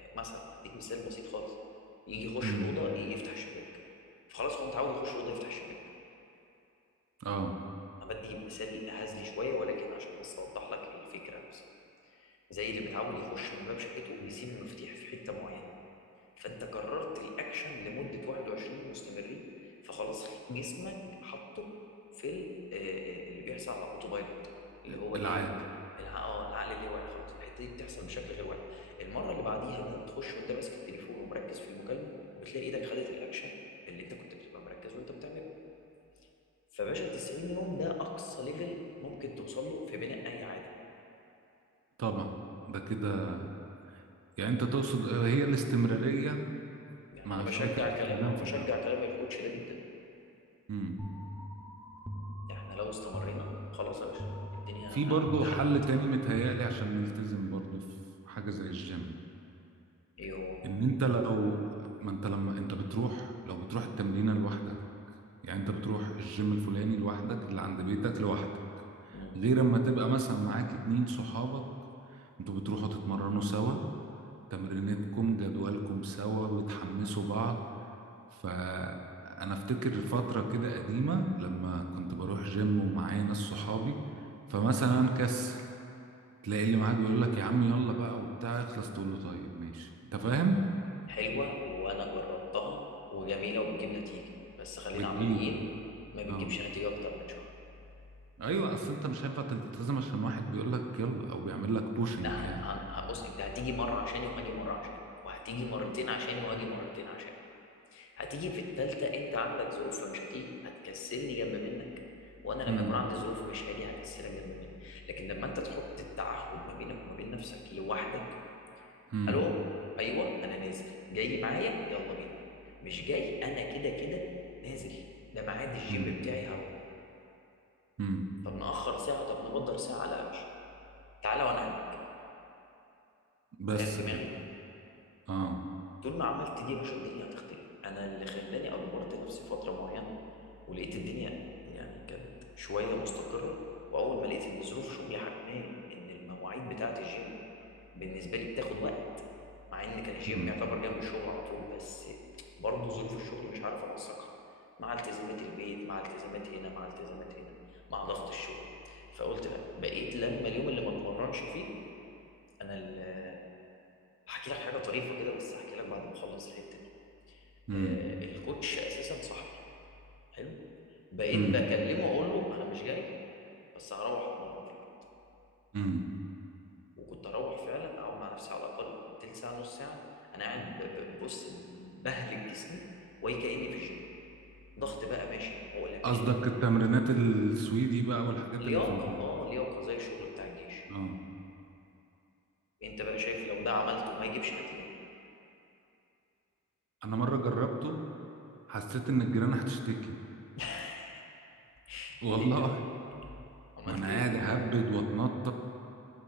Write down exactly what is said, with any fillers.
مثلا اديك مثال بسيط خالص، يجي يخش مم. الاوضه يفتح الشباك، فخلاص هو متعود يخش الاوضه يفتح الشباك. اه انا بدي مثال هزلي شويه ولكن عشان بس اوضح لك الفكره نفسها. زي اللي متعود يخش من باب شقته ويسيب المفاتيح في حته معينه، فانت قررت رياكشن لمده واحد وعشرين مستمرين، فخلاص جسمك حطه في اللي بيحصل على الاوتوبايلوت اللي هو العقل اه العقل اللي هو خلاص الحته دي بتحصل بشكل غير واعي. المره اللي بعديها لما تخش وانت ماسك التليفون ومركز في المكالمه بتلاقي ايدك خدت الاكشن اللي انت كنت بتبقى مركز وانت بتعمله. فباشا تسعين يوم ده اقصى ليفل ممكن توصل له في بناء اي عاده. طبعا ده كده يعني انت تقصد هي الاستمراريه يعني مع بشجع كلام بشجع كلام الكوتش ده جدا. امم احنا لو استمرينا خلاص يا باشا الدنيا. في برضه حل تاني متهيألي عشان نلتزم برضه في حاجه زي الجيم. ايوه ان انت لو ما انت لما انت بتروح لو بتروح التمرينه لوحدك، يعني انت بتروح الجيم الفلاني لوحدك اللي عند بيتك لوحدك، غير اما تبقى مثلا معاك اتنين صحابك انتوا بتروحوا تتمرنوا سوا، تمرينتكم جدولكم سوا وتحمسوا بعض. فانا افتكر فتره كده قديمه لما كنت بروح جيم ومعايا ناس صحابي، فمثلا كسر تلاقي اللي معاك بيقول لك يا عم يلا بقى وبتاع اخلص، تقول له طيب ماشي. انت فاهم؟ حلوه وانا جربتها وجميله وبتجيب نتيجه، بس خلينا عمليين ما بتجيبش نتيجه اكتر من شهر. ايوه اصل انت مش هينفع تلتزم عشان واحد بيقول لك يلا او بيعمل لك بوش. لا بص انت هتيجي مره عشاني وهاجي مره عشاني، وهتيجي مرتين عشاني وهاجي مرتين عشاني، هتيجي في الثالثه انت عندك ظروف فمش هتيجي، هتكسلني جنب منك، وانا لما يكون عندي ظروف مش هاجي هكسلك جنب منك. لكن لما انت تحط التعهد ما بينك وما بين نفسك لوحدك، الو ايوه انا نازل جاي معايا يلا بينا، مش جاي انا كده كده نازل، ده ميعاد الجيم بتاعي اهو. طب نأخر ساعة، طب نبدر ساعة، لا مش تعالى وانا عندك بس اه طول ما عملت دي مش الدنيا هتختلف. انا اللي خلاني اجبرت نفسي فترة معينة ولقيت الدنيا يعني كانت شوية مستقرة، واول ما لقيت ان ظروف شغلي حكماني ان المواعيد بتاعت الجيم بالنسبة لي بتاخد وقت، مع ان كان الجيم يعتبر جنب الشغل على طول، بس برضه ظروف الشغل مش عارف اوثقها مع التزامات البيت مع التزامات هنا مع التزامات هنا مع ضغط الشغل. فقلت لا، بقيت لما اليوم اللي ما اتمرنش فيه انا هحكي لك حاجه طريفه كده، بس هحكي لك بعد ما اخلص الحته دي. آه الكوتش اساسا صاحبي حلو، بقيت مم. بكلمه اقول له انا مش جاي بس هروح اتمرن في البيت. وكنت اروح فعلا اقعد مع نفسي على الاقل تلت ساعه نص ساعه انا قاعد ببص بهلك جسمي وكاني في الجيم. ضغط بقى ماشي. قصدك التمرينات السويدي بقى والحاجات اللي لياقه اه لياقه زي الشغل بتاع الجيش. اه انت بقى شايف لو ده عملته ما يجيبش نتيجه؟ انا مره جربته حسيت ان الجيران هتشتكي والله. انا قاعد اهبد واتنطط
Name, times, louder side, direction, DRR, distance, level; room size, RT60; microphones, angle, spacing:
voice 1, 0.0-1.5 2.1-3.6 4.3-5.8 8.0-11.6 12.5-15.7 16.4-21.7 22.2-24.3 24.8-25.4 26.0-32.1 32.4-33.5 33.8-35.4 36.7-40.6 47.1-49.8 52.5-53.5 53.7-54.3 54.7-55.6 60.2-60.6 69.1-69.3 91.1-92.8 93.1-94.2 94.6-95.6 96.1-97.5 102.2-107.3 107.9-111.9 112.2-118.2 118.8-118.9 119.3-119.6 119.9-122.3 122.8-124.3 124.6-125.1 125.3-126.7 128.4-130.5 131.2-131.8 133.7-134.3 136.0-140.1 140.7-141.4 141.6-142.3 142.6-143.6 143.9-147.3 147.9-149.0 149.7-152.2 152.6-154.3 154.8-161.7 162.6-163.4 164.3-166.8 167.3-167.4 167.7-169.5 170.3-170.6 171.1-173.1 173.7-174.8 177.0-180.0 180.3-182.8 183.2-184.0 184.8-186.2 188.6-190.8 192.8-194.9 200.6-201.2 201.9-202.6 203.8-204.7, left 3 dB, 60° left, 3 dB, 0.5 m, -37 dB
voice 2, 7.2-7.5 24.9-25.5 42.0-42.4 42.7-43.5 44.4-46.4 47.2-48.7 50.7-51.0 54.9-57.8 58.3-59.2 60.6-61.7 62.0-64.8 65.4-68.5 69.3-71.6 72.4-73.8 74.5-77.6 78.4-78.9 79.2-84.0 84.5-85.6 86.4-90.6 94.9-95.5 96.3-96.5 98.4-102.6 112.7-113.0 119.1-119.4 125.9-126.1 128.0-128.3 133.6-134.0 135.3-135.6 150.3-150.5 167.7-168.0 171.3-171.6 175.7-176.0 186.0-189.2 190.9-191.2 197.0-198.0 198.7-200.2 202.2-202.8 203.9-205.5, right 3 dB, 80° right, 6 dB, 0.4 m, -31 dB
sound 1, 51.0-57.4, equal, 5° right, 0.3 m, -42 dB
6.7 x 2.7 x 5.7 m, 2.7 s
head